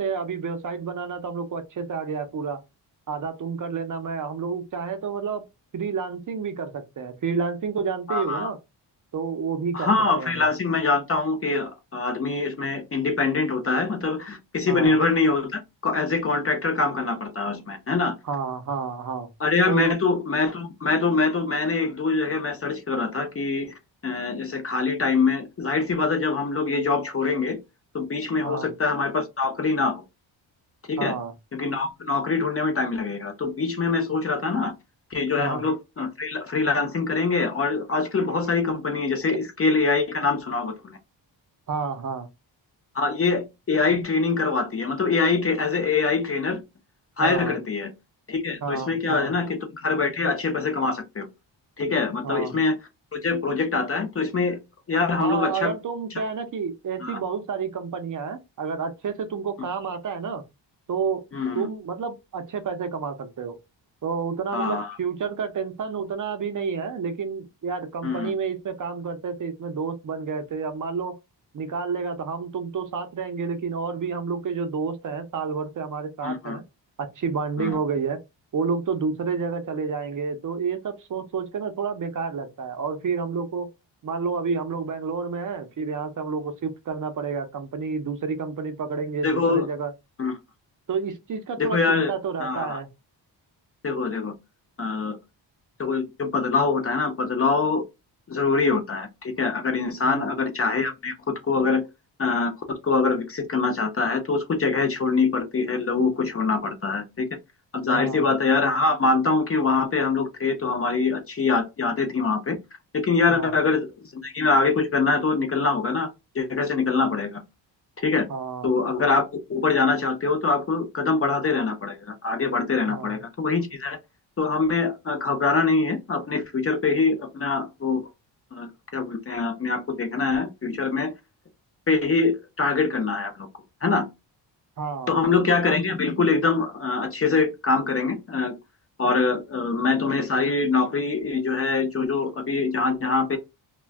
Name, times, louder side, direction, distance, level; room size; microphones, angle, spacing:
voice 1, 0.0-2.6 3.1-5.4 5.7-8.6 9.1-9.9 10.2-10.5 14.7-15.0 18.2-19.3 19.6-20.0 28.4-28.7 31.0-31.3 35.4-35.6 41.7-42.3 47.2-47.6 48.6-49.3 52.2-52.5 55.2-60.4 60.9-61.2 61.5-63.6 64.0-71.2 71.5-76.6 77.0-78.2 78.5-83.7 84.0-89.9 90.9-92.9 100.0-100.4 107.9-108.3 113.3-113.6 118.3-118.7 122.9-123.2 134.8-135.1, right 5 dB, 45° right, 0.5 m, -29 dB
voice 2, 8.1-8.5 9.7-18.1 19.4-23.7 24.0-27.6 27.9-30.0 30.9-31.2 31.5-34.7 35.1-41.0 42.9-46.6 47.2-47.9 48.3-51.3 51.8-52.8 53.1-54.6 54.9-55.7 57.0-57.2 61.3-61.7 64.5-64.9 68.0-68.3 76.2-76.6 77.6-77.8 89.2-89.7 90.2-90.3 91.6-92.1 92.4-92.8 93.8-94.3 94.8-95.2 95.8-97.8 98.3-101.8 102.2-107.3 107.7-112.6 112.9-113.9 114.2-116.1 116.3-117.4 118.0-118.3 118.6-119.2 119.5-124.0 124.4-128.0 128.5-131.1 131.9-133.5 133.8-134.1 135.1-138.6 139.0-143.4, left 4 dB, 30° left, 0.5 m, -24 dB
2.4 x 2.2 x 3.4 m
wide cardioid pair, 130°, 45 cm